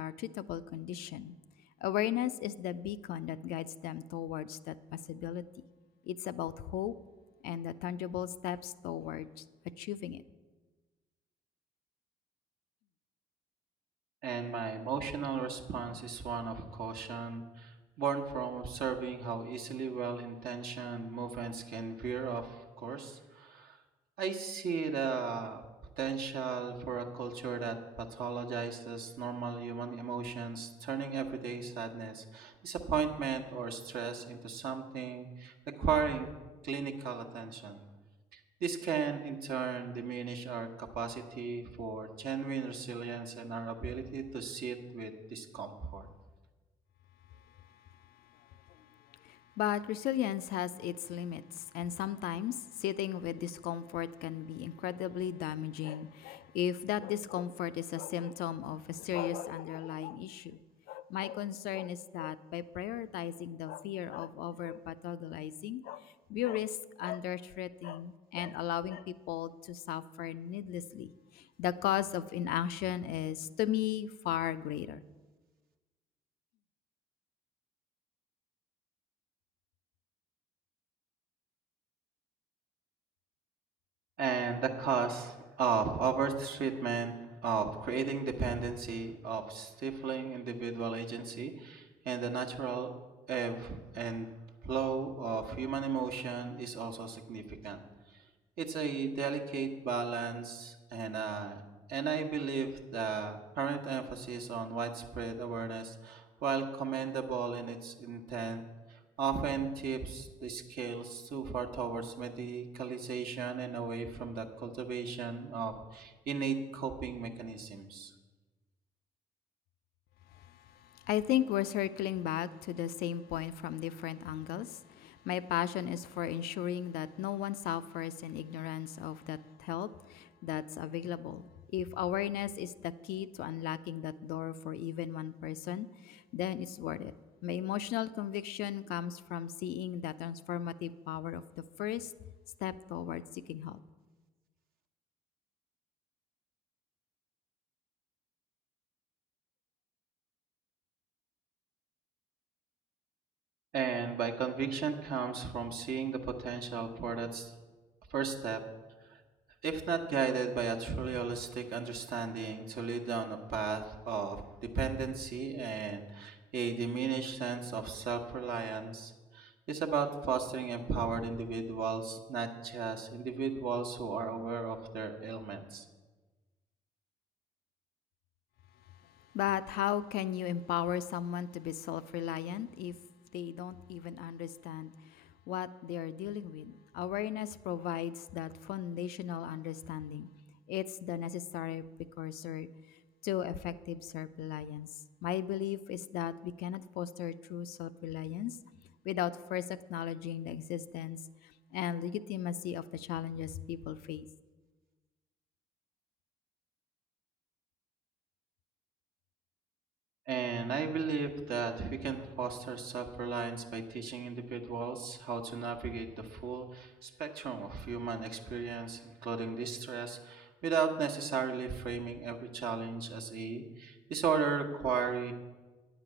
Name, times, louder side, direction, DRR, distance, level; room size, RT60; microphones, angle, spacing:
voice 1, 0.0-1.4 1.8-5.4 6.1-6.9 7.4-9.4 9.8-10.2 48.3-60.6 60.9-66.0 66.3-75.0 120.3-137.1 137.4-141.4 141.8-142.1 142.6-143.8 179.0-182.9 183.3-190.3 190.7-191.8 192.2-192.7 193.2-194.9 195.2-198.6 199.0-204.3, left 11 dB, 65° left, 14 dB, 0.4 m, -36 dB
voice 2, 14.2-23.8 24.2-25.6 26.0-36.3 36.6-37.8 38.3-46.1 84.2-87.1 87.4-92.9 93.3-94.3 94.6-97.8 98.1-98.2 98.6-101.6 101.9-108.6 108.9-118.1 153.7-157.5 158.1-158.6 159.1-159.2 159.6-175.8 210.3-225.3, right 6 dB, 60° right, 3 dB, 1.0 m, -35 dB
9.2 x 5.1 x 7.3 m, 1.3 s
hypercardioid pair, 50°, 17 cm